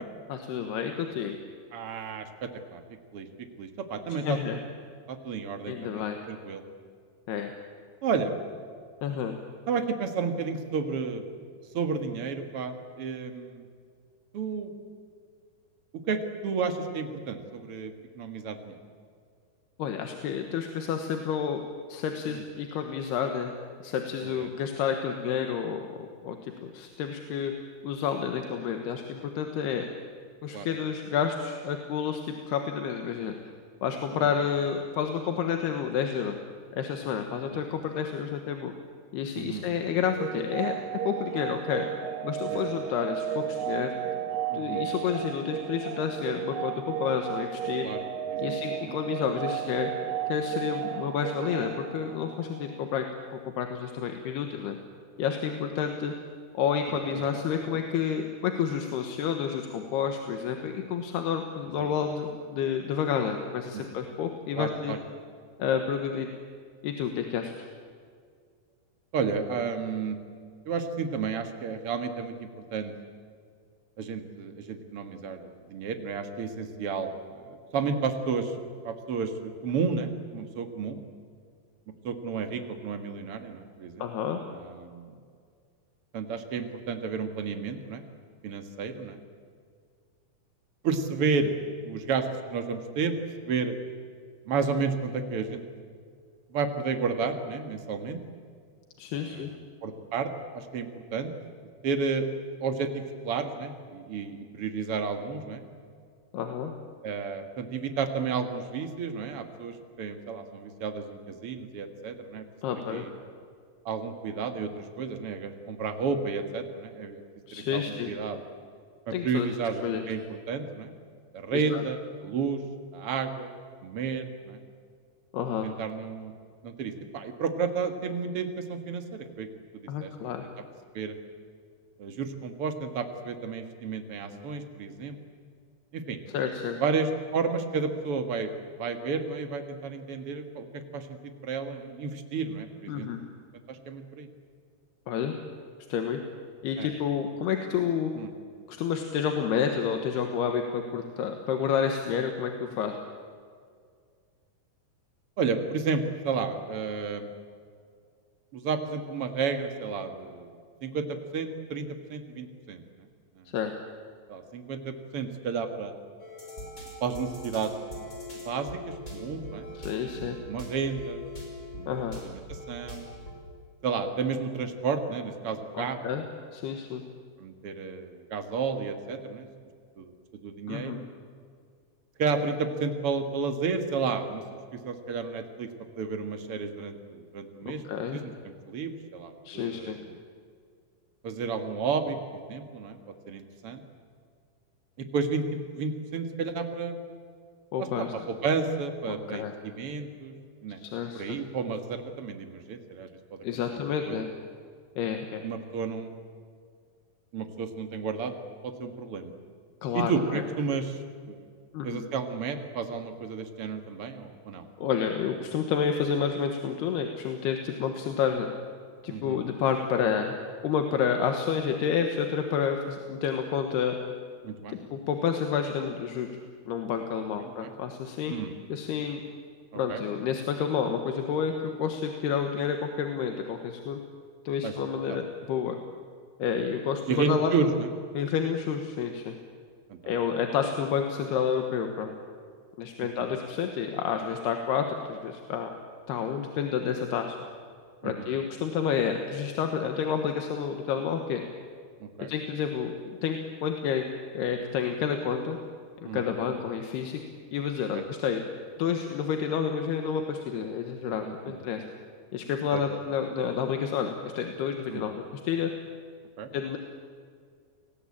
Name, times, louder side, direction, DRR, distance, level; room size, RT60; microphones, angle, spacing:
voice 1, 0.3-1.4 4.1-4.6 5.7-6.2 7.3-7.5 9.0-9.4 19.8-21.6 21.9-23.5 23.8-27.5 27.8-29.9 30.4-33.3 33.8-36.4 36.7-38.7 39.1-40.8 41.1-41.8 42.2-43.9 44.5-46.7 47.0-47.9 48.4-49.9 50.3-53.1 53.6-54.8 55.2-56.1 56.5-64.9 65.6-66.3 66.8-67.7 84.0-84.4 99.0-99.5 106.3-106.7 112.6-113.1 117.5-118.1 119.1-119.5 119.8-120.0 121.5-121.8 125.3-125.7 129.9-130.4 136.3-136.8 142.9-143.2 145.1-145.4 145.9-146.2 146.6-148.1 148.7-152.9 163.5-163.7 169.7-170.4 171.9-172.2 175.7-176.2 176.5-177.0 180.7-181.0 187.8-188.2 189.4-190.0 197.7-198.1 199.1-199.5 200.8-201.4 203.4-204.3 205.0-205.4 209.8-210.4 211.7-212.0 214.8-218.5 219.0-220.3 220.6-223.9 224.7-226.3 226.7-228.3 228.7-229.2 229.8-231.5 231.8-234.0 234.4-235.8 236.4-237.5 238.1-239.4 240.1-242.1 242.8-245.7 246.1-247.4 248.0-251.4 252.2-252.9 253.2-254.1 254.3-255.6 256.0-257.2 257.5-258.4 258.8-261.8 262.3-265.7 266.5-266.8, left 8 dB, 80° left, 5 dB, 3.4 m, -29 dB
voice 2, 1.7-2.8 3.1-3.3 3.6-4.4 5.1-6.6 8.0-8.3 9.7-11.3 11.7-13.6 14.3-14.7 16.1-18.8 22.3-22.4 24.2-24.5 30.5-30.7 34.1-34.3 37.5-37.7 39.3-39.6 42.5-42.6 44.5-44.8 47.8-48.0 48.3-48.6 48.9-49.0 57.1-57.4 61.8-61.9 63.7-63.9 64.5-65.0 69.1-70.2 70.7-72.9 74.0-77.4 77.7-81.0 82.0-84.0 84.5-85.2 86.1-88.0 88.4-89.2 90.8-91.6 91.8-93.1 93.4-93.7 94.5-95.7 96.5-98.2 99.1-99.5 99.8-101.3 101.8-102.3 102.6-105.6 107.0-112.4 112.9-113.1 113.9-117.2 117.5-118.4 119.1-120.9 121.3-122.6 122.9-123.5 123.8-124.6 125.6-126.3 126.6-129.5 130.0-130.3 130.9-131.2 132.0-135.1 135.9-136.2 136.8-143.3 143.7-144.3 146.8-146.9 148.2-148.3 155.4-157.3 158.5-160.5 160.8-163.1 163.4-163.5 164.3-165.9 167.0-167.7 168.4-169.7 170.1-171.2 171.7-173.1 173.8-176.1 177.4-179.5 180.0-180.1 180.4-181.0 182.2-184.4 184.7-185.7 186.0-187.8 188.1-188.3 188.7-190.2 191.2-193.0 193.3-193.8 195.0-197.3 198.0-200.3 200.6-200.8 201.1-203.4 203.7-204.2 205.4-206.1 207.3-208.3 208.6-209.3 209.9-211.0 211.3-211.5 211.8-214.7 219.1-219.4 224.4-224.8 227.4-227.7 228.3-228.5 229.7-230.0 234.6-234.7 235.1-235.2 237.1-237.9 239.9-240.1 243.0-243.3 248.0-248.3 252.0-252.3 256.0-256.6 261.2-261.6 262.7-262.8 264.9-265.1 266.4-266.5, right 5 dB, 45° right, 6 dB, 2.1 m, -32 dB
sound 1, 40.1-52.9, right 10 dB, 65° right, 1.9 m, -34 dB
sound 2, 166.2-173.3, equal, 20° left, 5.7 m, -42 dB
29.5 x 20.5 x 8.7 m, 2.1 s
omnidirectional pair, 4.6 m